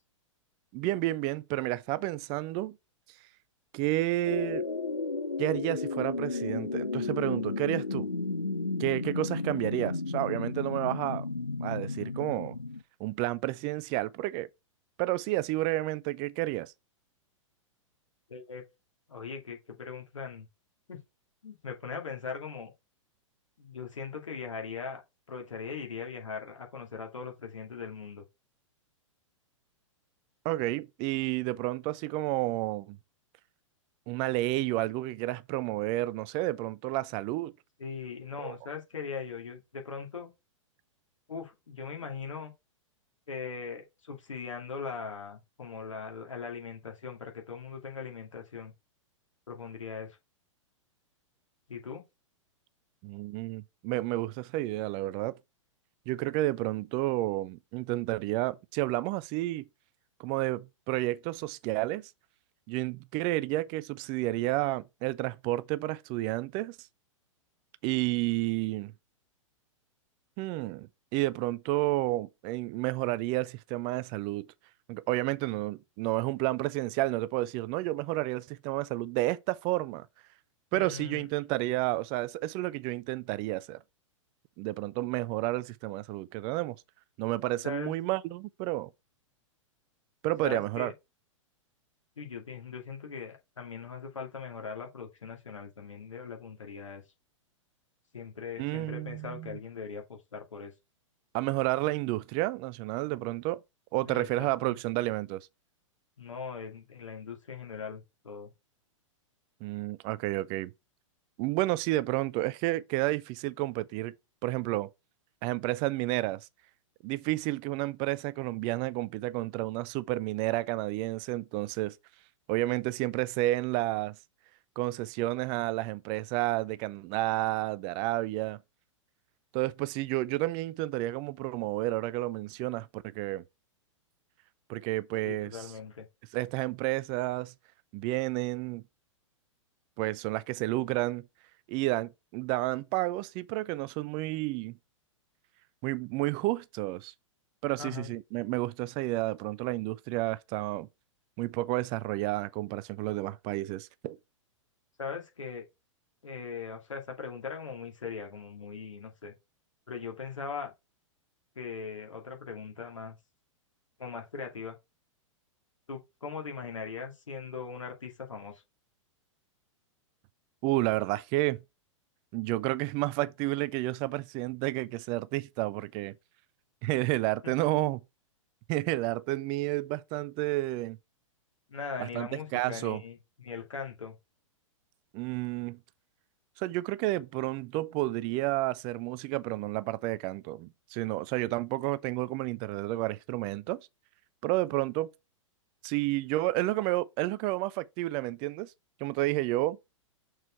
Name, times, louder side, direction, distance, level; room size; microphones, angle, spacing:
voice 1, 0.7-2.8 3.7-4.7 5.4-8.1 8.8-11.2 11.6-12.6 13.0-14.5 15.0-16.7 30.4-33.0 34.1-37.5 38.4-38.6 53.0-55.4 56.1-59.7 60.2-62.1 62.7-66.8 67.8-68.9 70.4-74.5 74.9-80.1 80.7-83.8 84.6-86.8 87.2-88.9 90.2-90.9 98.6-99.6 101.3-103.6 103.9-105.5 109.6-110.7 111.4-114.1 114.4-114.9 115.4-116.5 117.0-122.0 122.5-124.2 124.8-128.6 129.5-133.4 134.7-135.5 136.3-137.5 137.9-138.8 140.0-141.3 141.7-144.8 145.8-147.1 147.6-150.9 151.4-154.2 170.6-171.6 172.3-176.1 176.8-178.0 178.7-181.0 182.0-183.0 185.1-185.8 186.6-193.8 194.4-195.1 195.8-198.7 199.0-199.8, right 18 dB, 30° right, 0.5 m, -31 dB
sound 1, 4.3-12.8, left 3 dB, 90° left, 0.6 m, -33 dB
voice 2, 18.3-18.6 19.1-20.5 20.9-21.0 21.4-22.7 23.6-25.0 25.3-28.2 37.8-40.3 41.3-42.5 43.3-48.7 49.5-50.2 51.7-52.0 80.7-81.3 87.6-87.9 90.4-90.9 92.2-97.0 98.1-100.7 104.0-104.5 106.2-108.5 135.2-136.1 147.8-148.1 155.0-155.6 156.2-159.3 159.9-160.7 161.6-163.2 164.0-164.7 165.9-168.6 181.7-184.2, left 5 dB, 70° left, 2.4 m, -40 dB
6.4 x 4.3 x 4.5 m
figure-of-eight pair, 105°, 17 cm